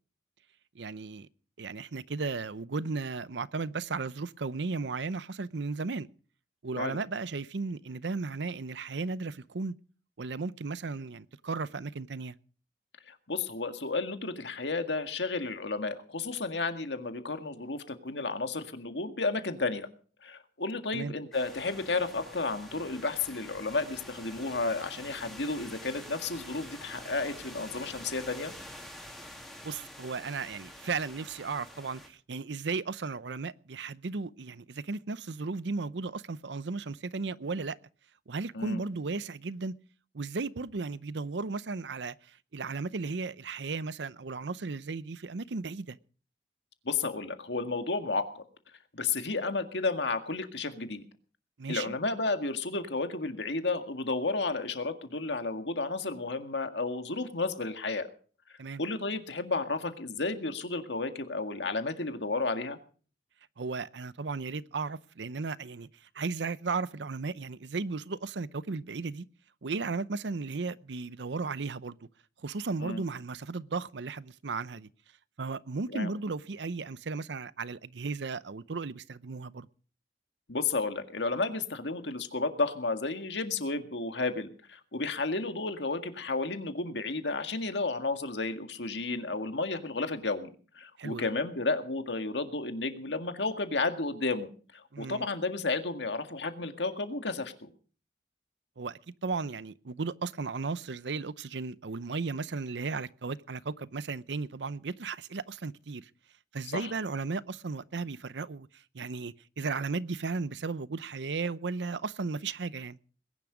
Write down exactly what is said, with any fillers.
يعني يعني إحنا كده وجودنا مُعتمد بس على ظروف كونية معيّنة حصلت من زمان، والعلماء فعلًا. بقى شايفين إن ده معناه إن الحياة نادرة في الكون، والّا ممكن مثلًا يعني تتكرر في أماكن تانية؟ بُص، هو سؤال ندرة الحياة ده شاغل العلماء، خصوصًا يعني لمّا بيقارنوا ظروف تكوين العناصر في النجوم بأماكن تانية. قُل لي طيب تمام. أنت تحب تعرف أكتر عن طرق البحث اللي العلماء بيستخدموها عشان يحددوا إذا كانت نفس الظروف دي اتحققت في الأنظمة الشمسية تانية؟ بُص، هو أنا يعني فعلًا نِفْسي أعرف طبعًا يعني إزاي أصلًا العلماء بيحددوا يعني إذا كانت نفس الظروف دي موجودة أصلًا في أنظمة شمسية تانية والّا لأ؟ وهل الكون إمم. برضه واسع جدًا؟ وإزاي برضه يعني بيدوّروا مثلًا على العلامات اللي هي الحياة مثلًا أو العناصر اللي زي دي في أماكن بعيدة؟ بُص هاقول لك، هو الموضوع مُعقّد، بس في أمل كده مع كل اكتشاف جديد. ماشي. العلماء بقى بيرصدوا الكواكب البعيدة وبيدوّروا على إشارات تدل على وجود عناصر مهمة أو ظروف مناسبة للحياة. تمام. قُل لي طيب تحب أعرّفك إزاي بيرصدوا الكواكب أو العلامات اللي بيدوّروا عليها؟ هو أنا طبعًا يا ريت أعرف، لإن أنا يعني عايز كده أعرف العلماء يعني إزاي بيرصدوا أصلًا الكواكب البعيدة دي، وإيه العلامات مثلًا اللي هي بي بيدوّروا عليها برضه، خصوصًا برضه إمم. مع المسافات الضخمة اللي إحنا بنسمع عنها دي، فممكن تمام. برضه لو في أي أمثلة مثلًا على الأجهزة أو الطرق اللي بيستخدموها برضه. بُص هاقول لك، العلماء بيستخدموا تلسكوبات ضخمة زي جيمس ويب وهابل، وبيحللوا ضوء الكواكب حوالين نجوم بعيدة عشان يلاقوا عناصر زي الأكسجين أو المَيَّة في الغلاف الجوي، حلو ده. وكمان بيراقبوا تغيرات ضوء النجم لما كوكب يعدي قدامه، إمم. وطبعًا ده بيساعدهم يعرفوا حجم الكوكب وكثافته. هو أكيد طبعًا يعني وجود أصلًا عناصر زي الأكسجين أو المَيّة مثلًا اللي هي على الكواك على كوكب مثلًا تاني طبعًا بيطرح أسئلة أصلًا كتير، فإزاي بقى صح. العلماء أصلًا وقتها بيفرّقوا يعني إذا العلامات دي فعلًا بسبب وجود حياة والّا أصلًا ما فيش حاجة يعني؟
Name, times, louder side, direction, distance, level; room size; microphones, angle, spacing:
voice 1, 0.7-1.3 1.6-6.1 6.6-9.7 10.2-12.4 20.9-21.1 29.6-37.8 38.3-39.7 40.1-42.1 42.5-46.0 51.6-51.9 58.6-58.8 63.6-65.9 66.1-69.3 69.6-72.0 72.4-74.9 75.4-79.7 91.0-91.3 94.9-95.3 98.8-106.1 106.5-108.7 108.9-113.0, right 4 dB, 85° right, 0.7 m, -35 dB
voice 2, 13.1-19.9 20.2-28.5 38.5-38.8 46.9-48.4 48.9-51.0 51.7-58.1 58.8-62.8 72.8-73.0 75.9-76.1 80.5-97.7 106.6-106.9, left 3 dB, 80° left, 1.9 m, -32 dB
sound 1, 21.3-32.1, left 1 dB, ahead, 2.8 m, -47 dB
21.0 x 11.0 x 5.0 m
head